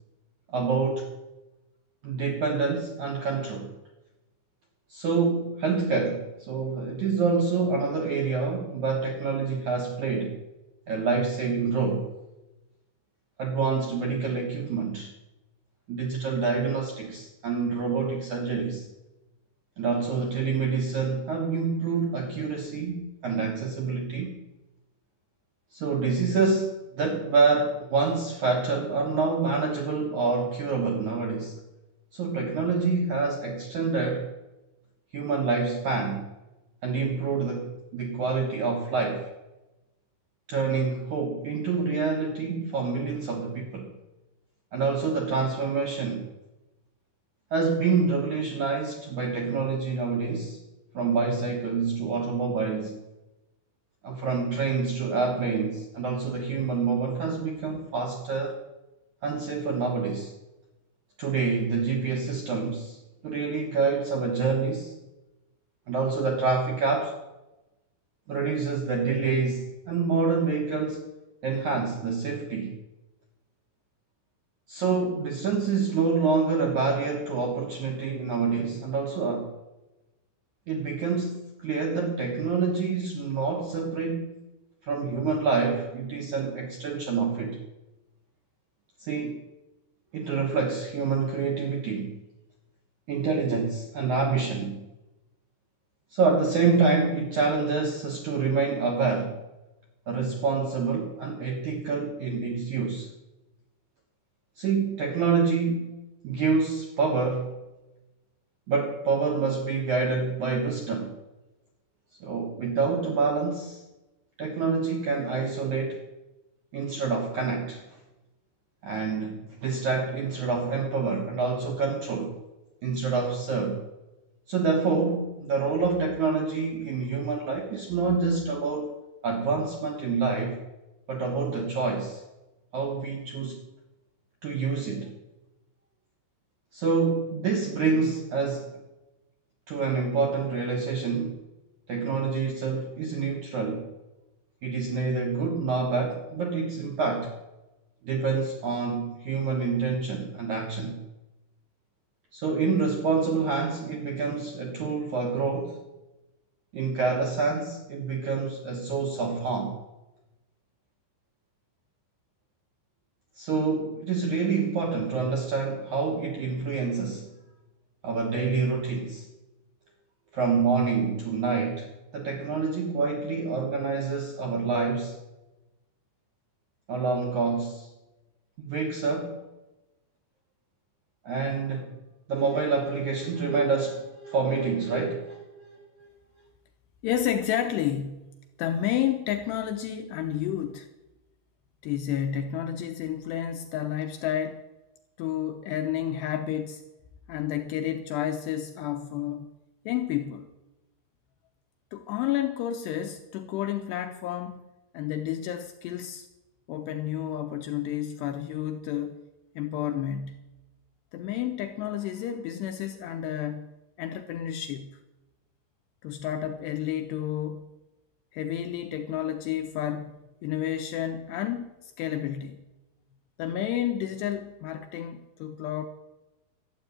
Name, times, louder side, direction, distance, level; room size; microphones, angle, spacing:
voice 1, 0.5-1.1 2.0-3.7 4.9-10.4 10.9-12.1 13.4-15.1 15.9-18.9 19.8-24.4 25.7-31.6 32.1-34.3 35.1-36.2 36.8-39.3 40.5-43.9 44.7-46.3 47.5-50.6 50.9-53.0 54.0-58.6 59.2-60.3 61.2-64.9 65.9-67.1 68.3-71.0 71.4-72.7 74.7-79.6 80.7-84.4 84.8-87.6 89.0-89.4 90.1-92.2 93.1-94.8 96.1-99.4 100.1-103.1 104.6-106.0 106.2-107.6 108.7-111.2 112.2-113.8 114.4-116.0 116.7-118.0 118.8-122.3 122.8-123.8 124.5-128.9 129.2-130.6 131.1-132.2 132.7-133.6 134.4-135.1 136.7-138.8 139.7-141.4 141.9-143.9 144.6-147.3 148.0-151.0 152.3-155.8 156.7-159.8 163.4-167.3 168.0-169.3 170.3-175.2 176.9-177.9 178.6-179.4 181.2-181.9 182.3-186.1, right 5 dB, 75° right, 1.7 m, -27 dB
voice 2, 187.0-188.3 188.6-190.9 191.8-194.6 195.2-196.8 197.3-199.5 199.9-200.5 201.9-204.6 204.9-206.3 206.7-209.2 209.6-210.5 211.1-215.0 216.0-217.7 218.3-222.6 223.4-225.9, left 11 dB, 85° left, 2.5 m, -31 dB
12.5 x 8.4 x 9.3 m
omnidirectional pair, 5.6 m